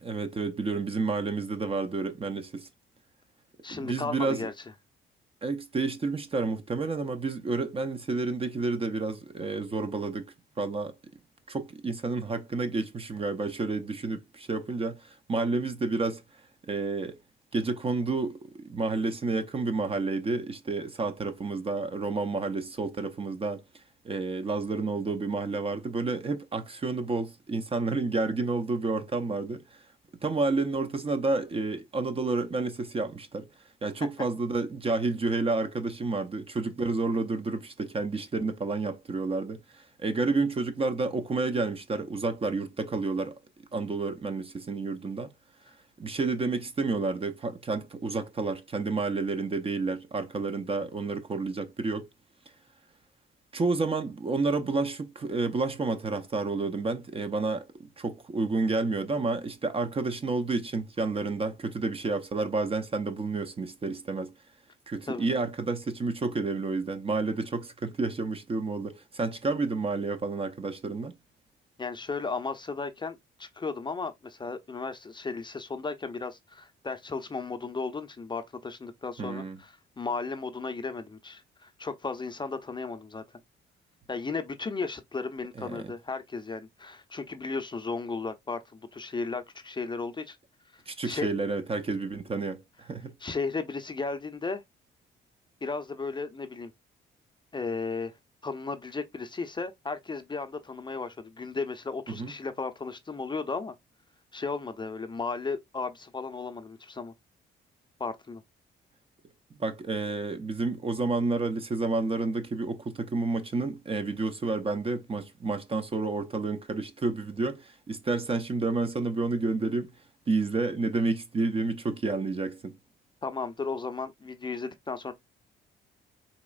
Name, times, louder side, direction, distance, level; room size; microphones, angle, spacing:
voice 1, 0.0-2.7 3.7-4.5 5.4-11.0 11.5-16.2 16.7-17.2 17.5-18.4 18.6-23.6 24.0-29.8 30.2-33.5 33.8-43.4 43.7-45.3 46.0-52.1 53.5-64.3 64.9-71.1 79.2-79.6 85.6-85.8 90.9-93.1 102.1-102.3 109.6-119.9 120.3-122.7, right 3 dB, 30° right, 0.6 m, -30 dB
voice 2, 3.6-4.5 65.1-65.3 71.8-83.2 84.1-90.4 90.7-91.3 93.2-94.6 95.6-96.7 97.5-98.2 98.4-103.7 104.3-107.1 108.0-108.4 123.2-125.1, left 4 dB, 25° left, 0.6 m, -35 dB
4.2 x 2.9 x 2.3 m
cardioid pair, 90°, 20 cm